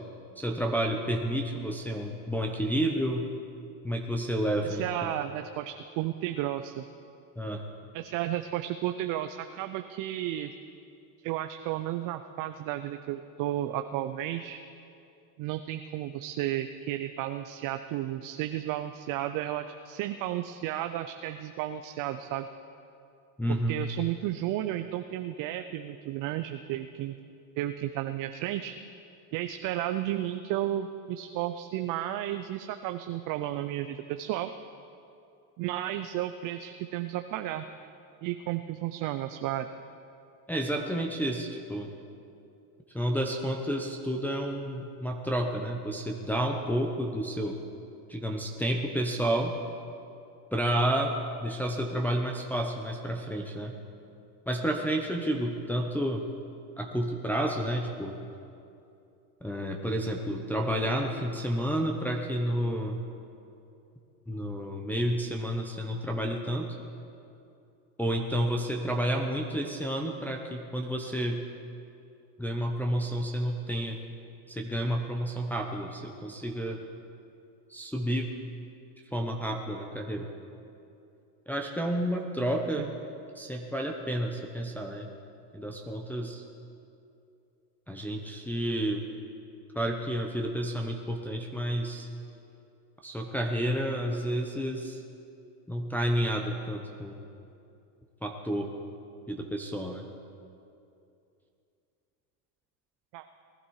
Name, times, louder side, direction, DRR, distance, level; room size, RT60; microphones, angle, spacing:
voice 1, 0.4-3.3 3.8-5.1 7.4-7.6 23.4-23.8 40.5-41.9 42.9-47.6 48.1-49.5 50.5-51.1 51.4-53.7 54.5-56.2 56.8-58.2 59.4-63.0 64.3-66.7 68.0-71.4 72.4-74.0 74.5-76.8 77.7-78.3 79.1-80.3 81.5-82.9 83.4-85.1 85.5-86.4 87.9-89.0 89.7-92.1 93.0-95.0 95.7-97.2 98.2-98.7 99.3-100.0, equal, 5° left, 0 dB, 0.9 m, -30 dB
voice 2, 4.6-6.8 7.9-10.5 11.2-14.6 15.4-22.5 23.5-27.1 27.6-28.7 29.3-34.5 35.6-37.7 38.2-39.7 82.8-82.9 103.1-103.2, right 13 dB, 45° right, 8 dB, 0.6 m, -33 dB
19.5 x 12.0 x 4.8 m, 2.6 s
supercardioid pair, 120°, 48 cm